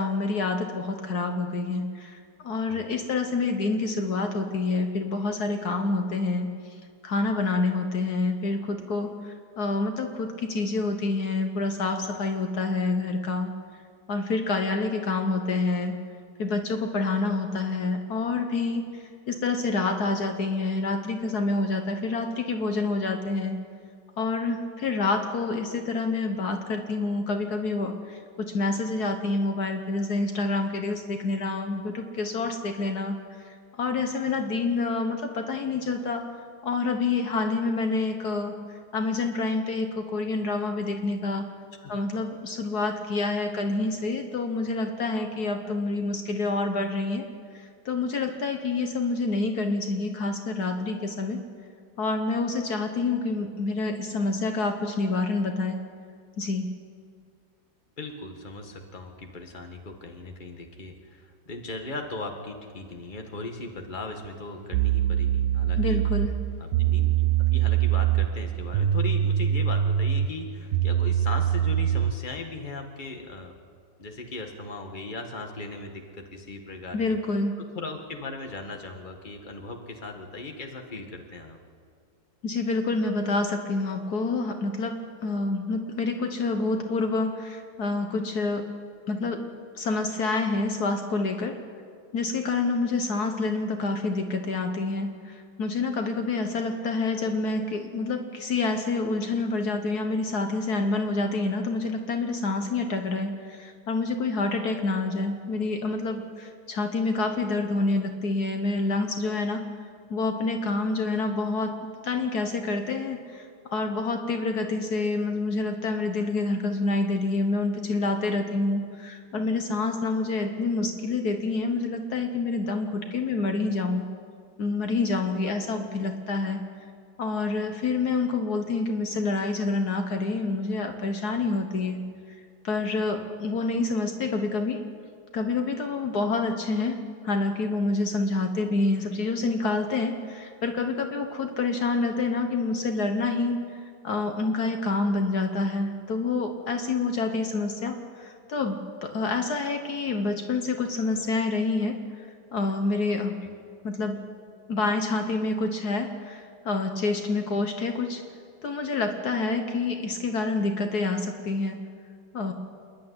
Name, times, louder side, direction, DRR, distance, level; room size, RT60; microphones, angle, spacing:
voice 1, 0.0-2.2 2.4-6.5 7.0-13.5 14.1-16.0 16.4-23.6 24.2-36.2 36.6-41.5 41.9-47.3 47.5-51.4 52.0-55.8 56.4-56.7 65.8-66.3 76.9-77.6 82.4-85.0 85.2-88.7 89.1-89.4 89.8-91.6 92.1-109.6 110.1-111.7 112.0-124.0 124.6-126.6 127.2-132.0 132.6-134.8 135.3-137.0 137.2-143.6 144.0-152.3 152.5-153.4 153.8-154.2 154.7-158.2 158.6-161.8 162.3-162.5, left 3 dB, 65° left, 5 dB, 1.7 m, -27 dB
voice 2, 58.0-66.0 66.6-73.5 74.0-77.0 77.6-81.6 125.4-125.6 153.4-153.5, left 3 dB, 30° left, 3 dB, 1.9 m, -38 dB
sound 1, 64.2-64.3 64.7-72.2, right 10 dB, 75° right, 1.3 m, -24 dB
28.0 x 11.5 x 9.6 m, 2.2 s
omnidirectional pair, 1.8 m